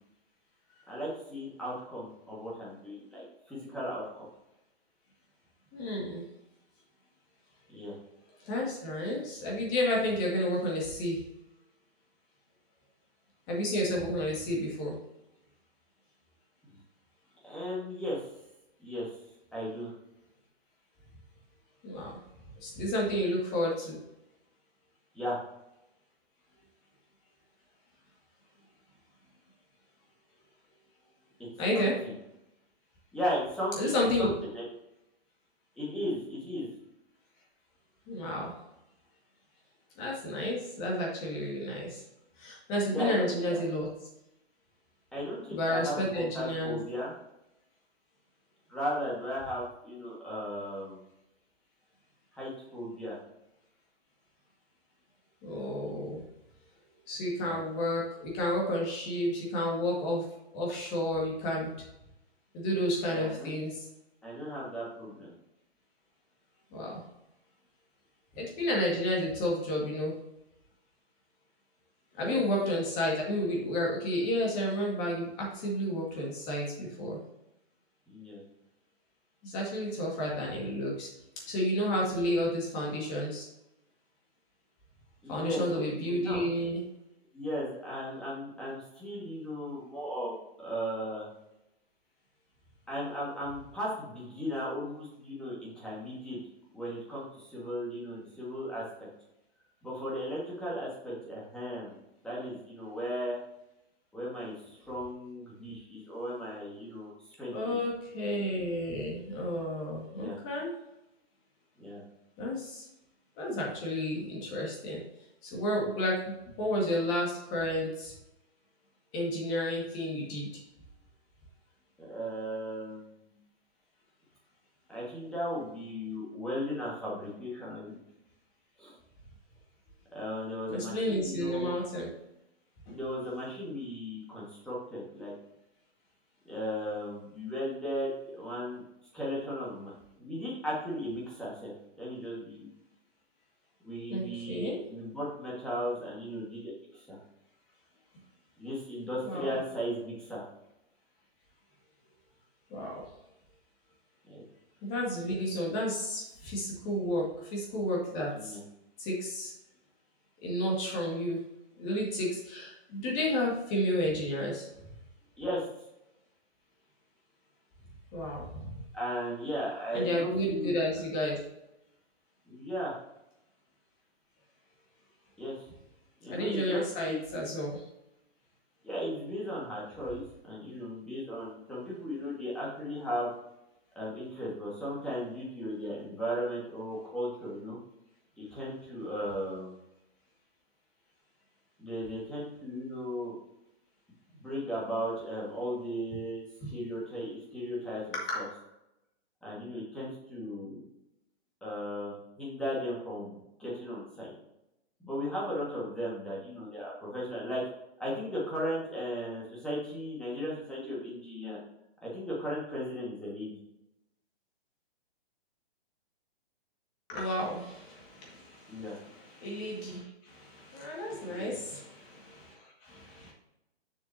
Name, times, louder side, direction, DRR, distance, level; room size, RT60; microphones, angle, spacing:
voice 1, 0.9-4.3 7.7-7.9 16.7-16.8 17.4-18.3 18.8-19.1 19.5-19.9 25.1-25.4 31.4-31.5 31.7-32.1 33.1-34.6 35.8-36.7 42.9-43.6 45.1-47.1 48.7-51.0 52.3-53.2 57.4-57.6 63.1-63.5 64.2-65.3 72.2-72.4 78.1-78.4 85.2-86.4 87.3-91.3 92.9-96.4 96.7-98.8 99.8-102.0 102.2-103.4 104.1-107.1 107.4-107.8 110.1-110.4 111.8-112.0 122.0-123.3 124.9-128.0 128.8-128.9 130.1-131.7 132.9-135.3 136.4-138.8 139.1-139.9 140.2-142.7 143.8-147.2 148.6-150.4 154.2-154.4 158.3-158.6 165.4-165.6 168.9-170.7 172.5-173.0 175.4-175.7 176.2-177.2 178.8-183.3 183.9-187.8 188.4-189.8 191.8-193.3 194.3-196.4 196.7-198.5 199.4-200.8 201.6-204.3 205.0-207.6 208.0-211.6 212.0-213.6 218.7-219.0 221.2-221.5, equal, ahead, -6 dB, 1.6 m, -36 dB
voice 2, 5.7-6.2 8.4-11.2 13.5-15.0 21.8-22.2 22.6-24.0 31.6-32.0 33.8-34.3 38.1-38.5 40.0-42.0 42.4-43.9 45.5-46.8 55.4-56.2 57.1-60.2 60.5-61.7 62.5-63.9 66.7-67.0 68.3-70.1 72.2-77.2 79.4-81.1 81.4-83.4 85.3-86.8 107.5-110.7 112.4-112.8 113.4-115.0 115.4-118.1 119.1-120.5 130.7-132.1 132.9-133.0 144.1-144.8 149.2-149.6 152.7-153.0 154.8-158.6 159.0-159.5 160.4-161.4 161.8-164.7 168.1-168.8 169.9-171.4 176.3-177.8 196.6-196.7 198.3-198.4 217.1-223.3, left 1 dB, 20° left, -2 dB, 1.9 m, -31 dB
7.1 x 6.3 x 2.8 m, 0.86 s
hypercardioid pair, 165°, 33 cm